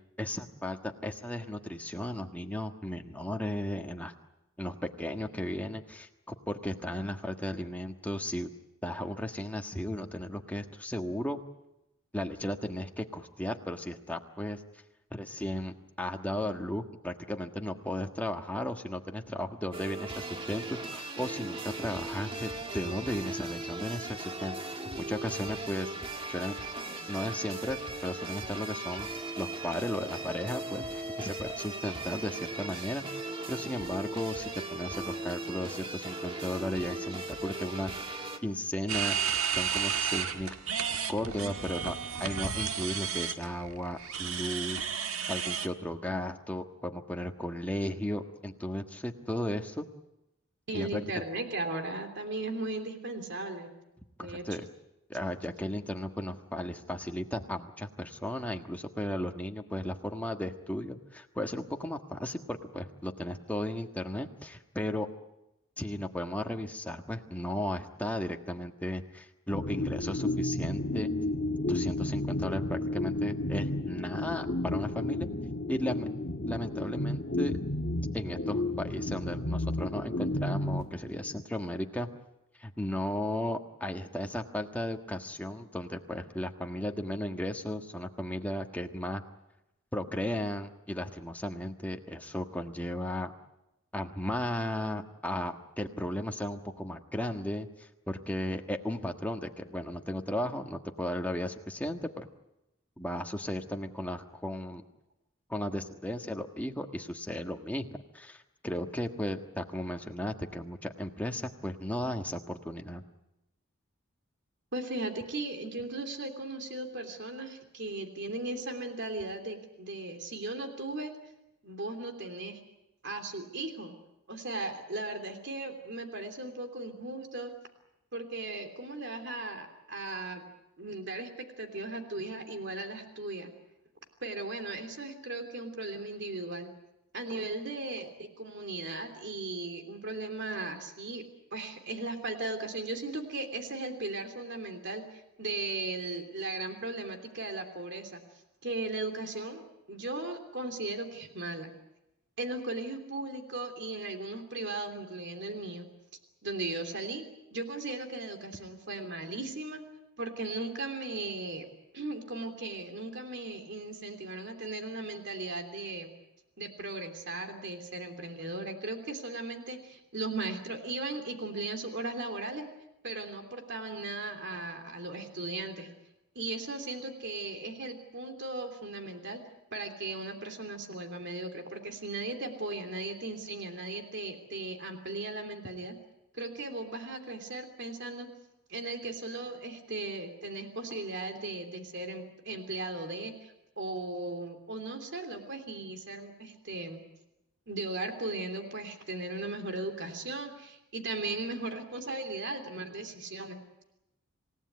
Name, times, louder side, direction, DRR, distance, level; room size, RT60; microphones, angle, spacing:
voice 1, 0.2-4.1 4.6-8.5 8.8-11.4 12.1-14.6 15.1-24.6 24.9-25.9 26.3-26.6 27.1-29.1 29.4-33.0 33.5-39.2 39.5-40.5 41.1-41.9 42.2-44.9 45.3-49.9 50.7-51.0 54.2-54.7 55.1-65.1 65.8-71.1 71.7-75.3 75.7-76.1 76.5-77.6 78.1-82.1 82.6-89.2 89.9-93.3 93.9-102.3 103.0-104.8 105.5-113.0, left 1 dB, 5° left, 4 dB, 1.5 m, -35 dB
sound 1, 19.7-38.4, right 2 dB, 25° right, 1.6 m, -38 dB
sound 2, 38.9-45.7, right 7 dB, 90° right, 1.5 m, -32 dB
voice 2, 50.7-53.7 54.2-54.4 114.7-121.1 121.6-122.6 123.0-123.9 124.3-127.5 128.1-130.4 130.8-133.5 134.2-136.7 137.1-141.2 141.5-148.2 148.6-151.7 152.4-155.9 156.4-157.2 157.5-159.8 160.2-161.7 161.9-166.1 166.6-172.6 173.0-175.9 176.3-179.4 179.7-185.9 186.4-188.3 188.7-197.0 197.7-203.6, right 2 dB, 60° right, 5 dB, 3.2 m, -37 dB
sound 3, 69.5-81.4, left 1 dB, 50° left, 1.6 m, -32 dB
27.5 x 17.0 x 9.5 m, 0.92 s
head